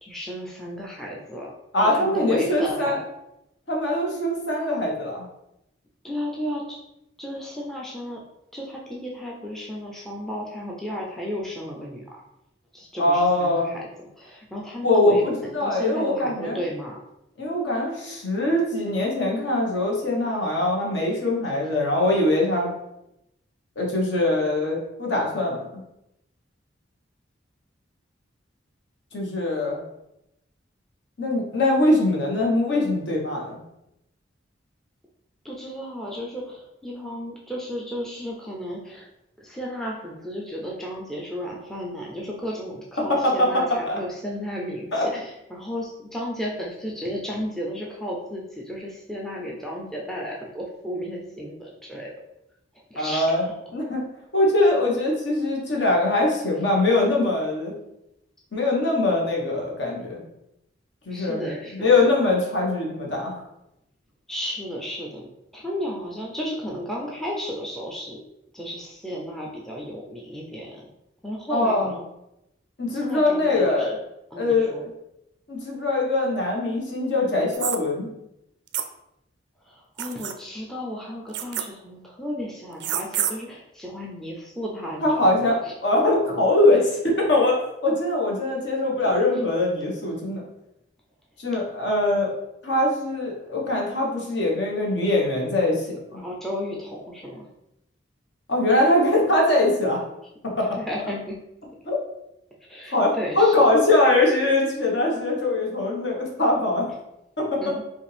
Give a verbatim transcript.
就生了三个孩子了，啊，他们已经生三，他们都生三个孩子了。对啊对啊，就是谢娜生了，就她第一胎不是生了双胞胎，然后第二胎又生了个女儿，这不是三个孩子。然后他们我我不知道，因为我感觉对吗？因为我感觉十几年前看的时候，谢娜好像还没生孩子，然后我以为她呃就是不打算了，就是那那为什么呢？那他们为什么对骂呢？不知道啊，就是一方就是就是可能谢娜粉丝就觉得张杰是软饭男，就是各种靠谢娜才会有现在名气。然后张杰粉丝就觉得张杰都是靠自己，就是谢娜给张杰带来很多负面新闻之类的。啊，那我觉得我觉得其实这两个还行吧，没有那么没有那么那个感觉，就是的，是的，没有那么差距那么大。是的，是的，他们俩好像就是可能刚开始的时候是就是谢娜比较有名一点，但是后来好像哦，你知不知道那现在张杰也是，个啊，你呃，说。你知不知道一个男明星叫翟潇闻？哦，我知道，我还有个大学同学特别喜欢他，而且就是喜欢泥塑他，你他好像知道吗？呃，好恶心啊！我我真的我真的接受不了任何的泥塑，真的。是呃，他是我感觉他不是也跟一个女演员在一起了吗？然后周雨彤是吗？哦，原来他跟他在一起了，好对，好搞是的，笑啊！有些人觉得是周雨彤那个他吗？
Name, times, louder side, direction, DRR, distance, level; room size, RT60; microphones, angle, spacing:
voice 1, 0.0-1.5 1.9-3.0 6.0-6.8 7.2-8.2 8.5-12.2 12.7-13.9 14.2-17.0 35.4-39.1 39.4-52.1 52.9-53.5 61.1-61.9 64.3-68.2 68.5-70.9 71.2-72.0 72.9-74.0 74.3-74.8 79.6-85.7 89.3-89.4 96.1-97.5 100.7-101.4 102.7-103.7 107.6-107.8, equal, ahead, -3 dB, 0.4 m, -33 dB
voice 2, 1.7-3.0 3.7-5.2 13.0-13.7 14.8-16.6 17.4-22.7 23.8-25.7 29.1-29.8 31.2-33.6 43.1-43.3 43.9-44.0 44.9-45.1 52.9-53.4 53.7-54.0 54.3-57.7 58.5-60.2 61.1-61.5 61.8-63.4 71.5-71.9 72.8-73.9 74.4-74.9 75.5-78.1 85.0-85.6 85.8-90.4 91.4-92.3 92.6-96.2 98.5-100.0 100.6-100.7 101.8-102.0 102.9-106.9 107.4-107.6, left 2 dB, 65° left, -2 dB, 1.2 m, -22 dB
sound 1, 77.5-77.8 78.7-78.9 80.0-80.3 81.3-81.6 82.8-83.3, right 10 dB, 60° right, 0.4 m, -27 dB
5.2 x 2.5 x 3.3 m, 0.86 s
head